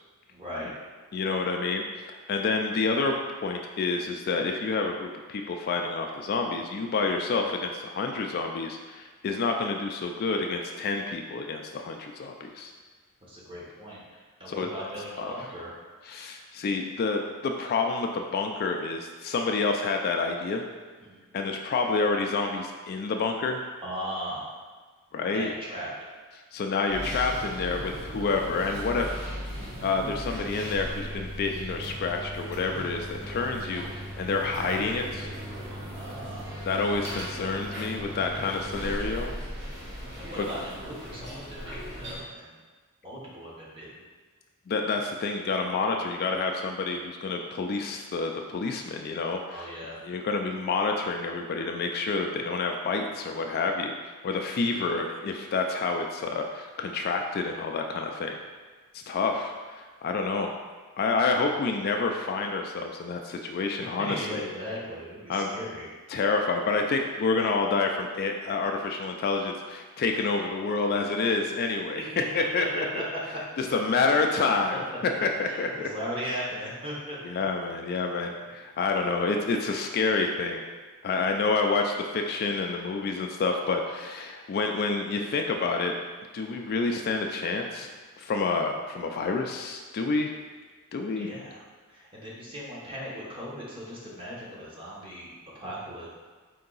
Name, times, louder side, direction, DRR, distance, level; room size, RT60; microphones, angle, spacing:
voice 1, 0.3-0.7 13.2-15.7 21.0-21.3 23.8-24.5 25.3-25.9 35.9-36.5 40.1-42.6 43.0-44.0 49.5-50.0 63.8-65.9 71.9-73.0 73.3-73.4 75.4-77.2 91.2-91.6 91.9-96.1, equal, 25° right, -6 dB, 1.0 m, -38 dB
voice 2, 1.1-3.1 3.4-12.7 14.5-14.7 15.2-15.5 16.0-20.6 21.3-23.6 25.1-25.5 26.5-29.3 29.8-35.4 36.7-39.3 40.4-40.5 41.7-42.0 44.7-49.7 50.0-58.4 58.9-60.6 61.0-64.4 65.3-65.5 66.1-72.0 72.3-73.1 73.6-74.8 75.2-75.9 77.2-80.6 81.0-85.9 86.3-87.9 88.2-90.3 90.9-91.3, left 4 dB, 45° left, 3 dB, 0.3 m, -28 dB
sound 1, 26.9-42.2, equal, 55° right, 1.1 m, -37 dB
4.5 x 2.8 x 3.9 m, 1.4 s
head